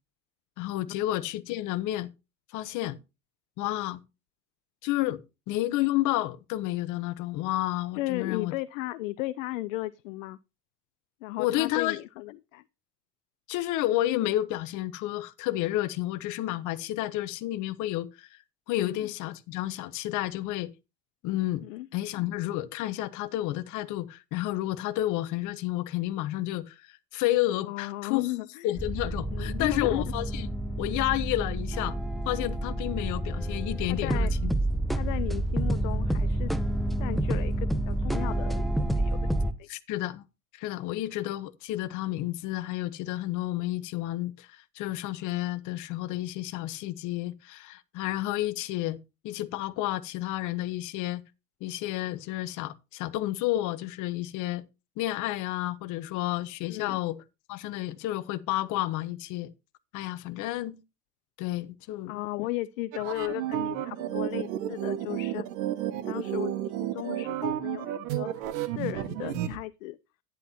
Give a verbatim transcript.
然后结果去见了面，发现哇，就是连一个拥抱都没有的那种，哇，我整是你个人我对他，你对他很热情吗？然后我对他他对你很冷淡。就是我也没有表现出特别热情，我只是满怀期待，就是心里面会有会有一点嗯小紧张、小期待，就会嗯，嗯哎，想着如果看一下他对我的态度，然后如果他对我很热情，我肯定马上就飞蛾扑哦，扑火的那种。但是我发嗯，现我压抑了一下，发现他并没有表现一点点热他在情。他在你心目中还是占据了一个比较重要的一个朋友的地位。是的，是的，我一直都记得他名字，还有记得很多我们一起玩，就是上学的时候的一些小细节，啊，然后一起一起八卦其他人的一些一些就是小小动作，就是一些恋爱啊，或者说学嗯，校发生的，就是会八卦嘛，一起，哎呀，反正对，就啊，我也记得我有一个跟你差不多类似的，就是当时我初中的时候，我们有一个四人的女孩子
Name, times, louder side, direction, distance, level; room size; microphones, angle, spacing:
voice 1, 0.6-2.1 2.5-3.0 3.6-4.0 4.8-8.5 11.4-12.0 13.5-18.4 18.7-20.7 21.2-21.6 21.9-28.3 28.6-30.5 30.8-32.0 32.2-34.5 39.7-40.2 40.5-49.0 49.2-51.2 51.6-54.6 55.0-57.2 57.5-59.5 59.9-60.8 61.4-62.2, left 15 dB, 40° left, 0.9 m, -31 dB
voice 2, 7.9-10.4 11.2-12.6 18.7-19.1 21.6-21.9 27.7-28.7 29.3-30.0 33.9-34.3 34.9-36.5 37.0-38.7 38.9-39.7 56.7-57.0 62.1-65.5 66.1-68.3 68.8-70.0, left 18 dB, 55° left, 0.6 m, -35 dB
sound 1, 28.8-39.5, right 1 dB, ahead, 0.5 m, -29 dB
sound 2, 62.9-69.6, right 12 dB, 55° right, 1.4 m, -32 dB
10.5 x 10.0 x 2.8 m
figure-of-eight pair, 80°, 47 cm